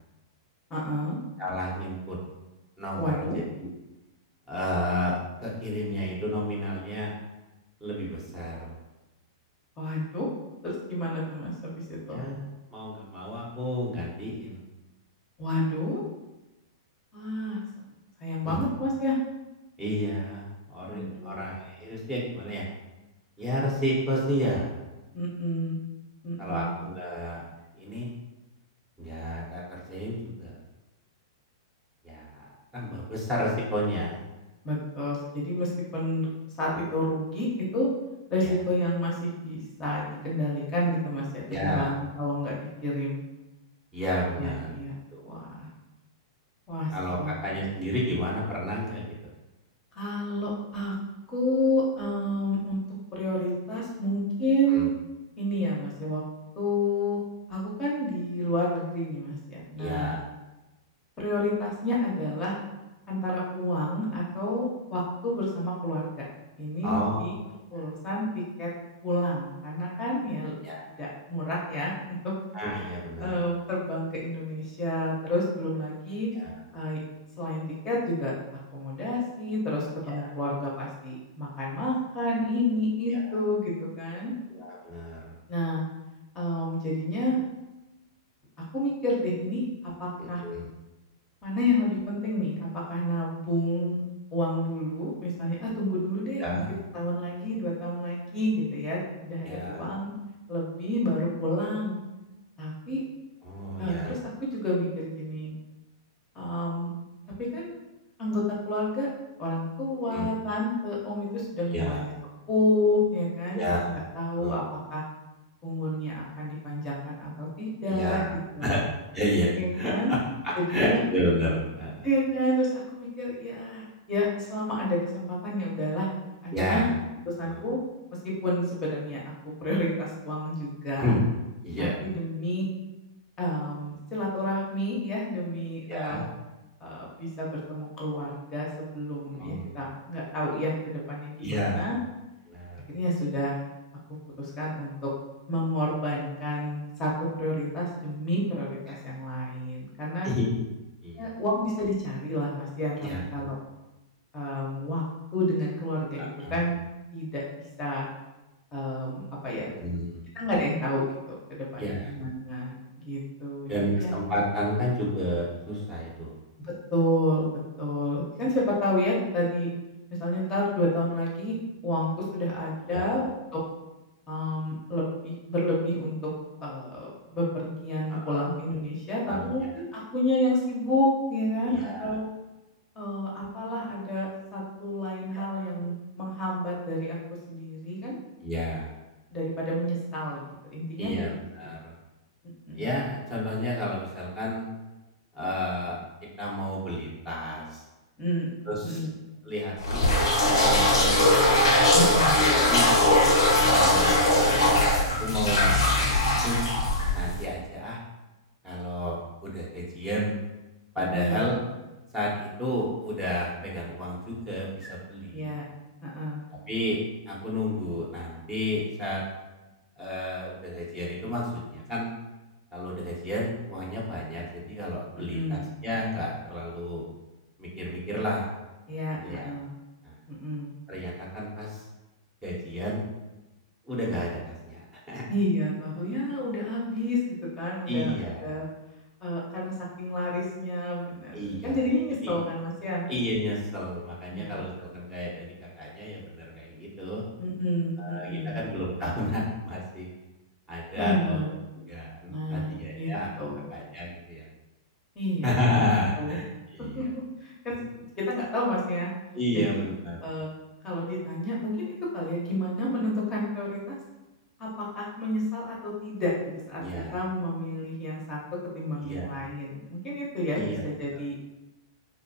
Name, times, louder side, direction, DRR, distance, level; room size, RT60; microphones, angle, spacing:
voice 1, 0.7-1.2 3.0-3.4 9.8-10.3 10.6-12.2 15.4-16.0 17.1-17.6 18.2-19.2 20.9-21.5 25.1-25.8 26.2-26.7 34.6-36.3 36.6-37.9 38.3-43.2 44.4-44.9 45.3-45.7 46.7-46.9 47.2-47.3 50.0-50.9 51.3-52.8 53.1-54.9 55.4-56.2 56.6-57.2 57.5-60.1 61.2-62.6 63.1-66.2 66.6-67.4 67.7-68.3 68.6-68.7 69.0-70.5 70.9-72.3 72.7-72.8 73.2-76.3 76.7-77.0 77.4-78.3 78.7-84.3 85.5-85.8 86.3-87.4 88.7-89.6 90.0-90.4 91.4-94.0 94.3-96.6 96.9-100.1 100.5-102.0 102.6-103.0 103.8-105.5 106.3-106.9 107.5-107.7 108.2-109.1 109.4-112.1 112.5-114.6 114.9-115.0 115.6-118.9 119.6-120.2 120.5-121.0 122.0-126.1 126.4-126.9 127.4-127.8 128.2-129.2 129.6-131.2 131.8-132.7 133.4-136.2 136.8-142.0 142.9-143.6 144.4-145.1 145.5-150.3 151.2-152.9 153.3-153.5 154.3-155.0 155.3-156.8 157.1-157.4 157.8-158.1 158.7-159.7 160.3-162.7 163.0-164.1 166.9-167.5 167.8-169.7 170.2-171.6 171.8-173.6 174.3-176.2 176.6-182.2 183.0-187.2 187.5-188.2 189.3-190.4 190.7-191.3 191.6-191.7 192.7-192.9 198.2-198.5 198.8-199.1 201.9-202.4 211.1-211.4 215.3-215.6 216.0-216.4 225.2-225.7 228.9-229.7 230.3-230.7 235.3-238.1 238.4-238.7 239.2-243.1 244.3-244.6 247.4-248.6 251.0-251.5 252.3-252.7 253.0-253.1 253.4-253.7 255.2-255.9 256.2-256.4 256.9-257.0 257.4-259.1 259.5-259.8 260.2-260.5 260.8-261.7 262.1-264.0 264.6-266.8 267.1-268.4 268.7-271.4, left 1 dB, 25° left, -5 dB, 0.7 m, -30 dB
voice 2, 1.4-2.2 2.8-3.7 4.5-7.1 7.8-8.7 12.1-14.6 18.4-18.7 19.8-22.7 23.4-24.8 26.4-27.4 27.8-28.1 29.0-30.6 32.0-34.2 36.7-36.8 38.4-38.5 41.5-41.9 43.9-44.8 45.1-45.4 46.9-49.3 54.7-54.9 59.8-60.2 66.8-67.8 70.6-70.9 72.5-73.4 76.3-76.6 80.1-80.3 83.1-83.2 84.5-85.3 90.2-90.7 96.4-96.7 99.4-99.9 103.4-104.2 110.1-110.3 111.7-112.0 113.5-114.0 114.4-114.6 117.9-118.3 118.6-118.8 119.1-120.2 120.4-122.1 126.5-126.9 127.5-127.6 131.0-131.2 131.6-131.9 135.9-136.2 139.3-139.7 141.4-141.9 142.5-142.9 148.9-149.0 150.2-150.5 151.0-151.3 153.0-153.2 156.2-156.6 159.6-160.2 161.8-162.1 163.7-166.3 172.9-173.1 178.1-178.5 179.1-179.5 181.6-182.1 185.3-185.5 188.4-188.9 191.0-191.9 192.7-194.7 195.3-196.0 196.4-197.8 198.7-199.0 199.4-201.3 202.7-202.9 203.7-204.3 205.0-206.1 206.4-206.6 207.1-208.0 208.6-210.3 210.9-211.6 212.1-215.5 216.7-217.0 217.3-219.2 220.0-222.1 222.7-227.0 227.6-228.5 229.1-229.5 230.0-230.1 230.9-231.8 232.4-233.1 233.8-235.2 237.9-238.5 241.3-241.8 242.2-242.4 243.1-247.2 248.0-250.1 250.7-254.4 255.4-256.4 256.7-257.0 259.3-260.2 266.8-267.1 269.0-269.4 270.5-270.8 271.1-271.2, left 1 dB, 10° right, -5 dB, 0.7 m, -31 dB
sound 1, 199.8-207.4, left 1 dB, 90° left, 0.5 m, -21 dB
2.6 x 2.0 x 2.7 m, 1.0 s
hypercardioid pair, 125°, 2 cm